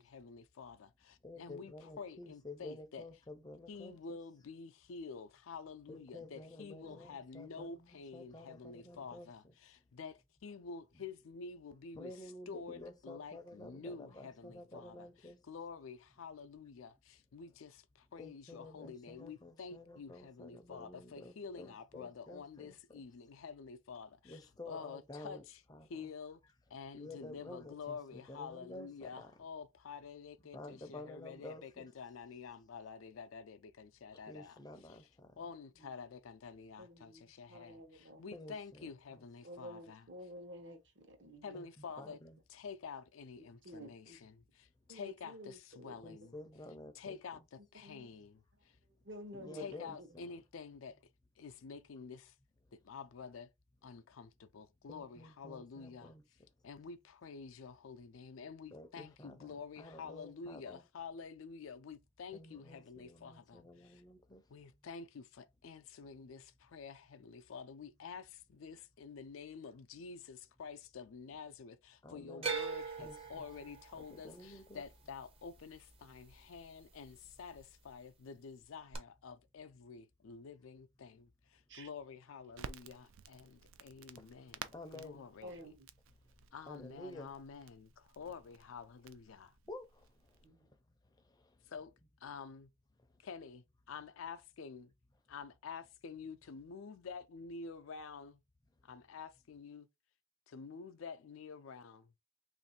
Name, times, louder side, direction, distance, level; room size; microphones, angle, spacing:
voice 1, 0.0-3.0 3.7-12.1 12.5-15.1 15.5-24.4 24.7-25.6 25.9-26.4 26.7-34.6 34.9-35.0 35.4-40.1 41.4-42.2 42.5-46.3 47.0-48.8 49.5-51.0 51.4-52.3 52.7-53.5 53.8-56.1 56.6-64.0 64.5-84.7 84.9-85.6 86.5-89.5 91.7-91.9 92.2-92.7 93.2-94.9 95.3-98.4 98.8-99.9 100.5-102.1, left 5 dB, 85° left, 0.4 m, -49 dB
voice 2, 1.2-4.0 5.9-9.3 11.9-15.4 18.2-23.0 24.2-25.4 25.7-26.1 26.9-29.4 30.5-31.9 34.1-35.4 35.8-35.9 38.3-38.9 41.5-42.4 46.0-47.4 49.3-50.3 54.9-56.2 58.7-60.8 62.3-64.5 72.0-72.5 73.0-73.5 74.2-74.8 83.8-84.3 84.7-85.2 86.2-86.3 86.7-87.3 89.6-91.6, left 2 dB, 20° left, 0.5 m, -51 dB
voice 3, 36.8-38.2 39.4-41.6 42.0-42.2 43.6-44.2 44.9-46.2 47.8-48.1 49.0-49.7 50.0-50.1 81.7-81.9 85.4-85.9 90.4-90.7, equal, 60° right, 0.9 m, -51 dB
sound 1, 72.4-76.6 76.9-77.6 78.9-79.0, right 5 dB, 30° right, 0.6 m, -42 dB
Crackle, 82.5-90.5, right 7 dB, 80° right, 0.4 m, -54 dB
3.1 x 2.6 x 4.1 m
head